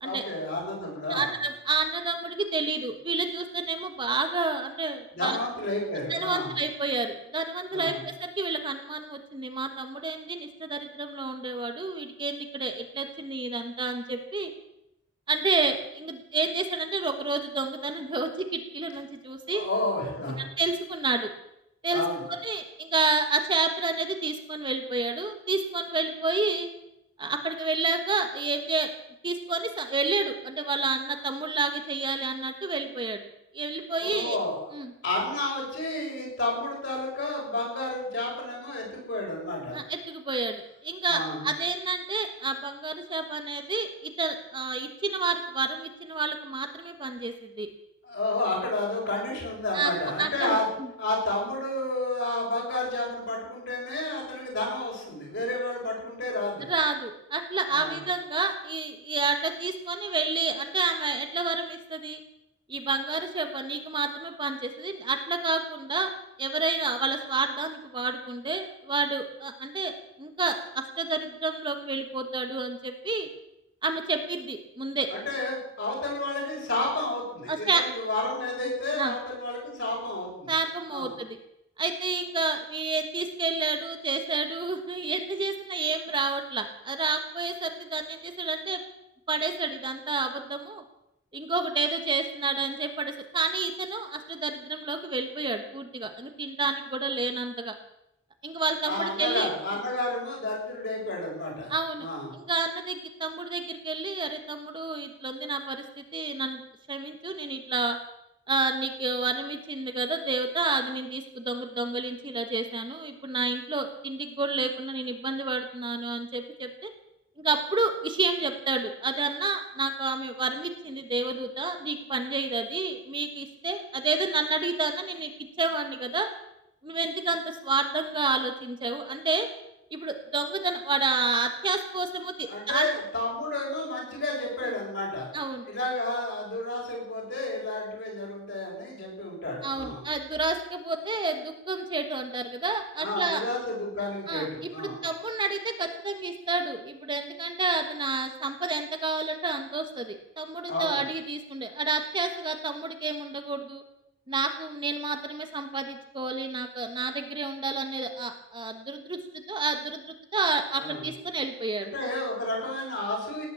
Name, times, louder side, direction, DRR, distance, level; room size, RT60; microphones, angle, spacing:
voice 1, 0.0-1.3 5.1-6.5 7.7-8.0 19.5-20.4 21.9-22.3 34.0-34.7 35.0-39.8 41.1-41.5 48.0-50.7 51.0-56.7 57.7-58.0 75.1-80.6 80.9-81.1 98.9-102.3 132.5-135.3 135.6-140.0 143.0-145.0 150.7-151.0 160.8-161.1 161.8-163.5, left 2 dB, 60° left, -2 dB, 7.0 m, -31 dB
voice 2, 1.1-5.4 6.1-14.5 15.3-19.7 20.6-21.3 21.8-22.0 22.3-26.7 27.2-28.9 29.2-33.2 33.5-34.4 34.7-34.9 39.7-47.7 49.7-49.9 50.2-50.6 56.7-62.2 62.7-66.1 66.4-69.9 70.2-73.3 73.8-75.1 77.5-77.8 79.0-79.1 80.5-81.4 81.8-88.8 89.3-90.8 91.3-97.7 98.4-99.5 101.7-102.1 102.5-106.6 106.9-108.0 108.5-116.9 117.4-125.3 125.6-126.3 126.8-129.5 129.9-132.9 135.3-135.7 139.6-143.4 144.3-153.8 154.3-161.9, right 3 dB, 25° right, 7 dB, 1.3 m, -29 dB
18.0 x 9.2 x 8.3 m, 0.85 s
head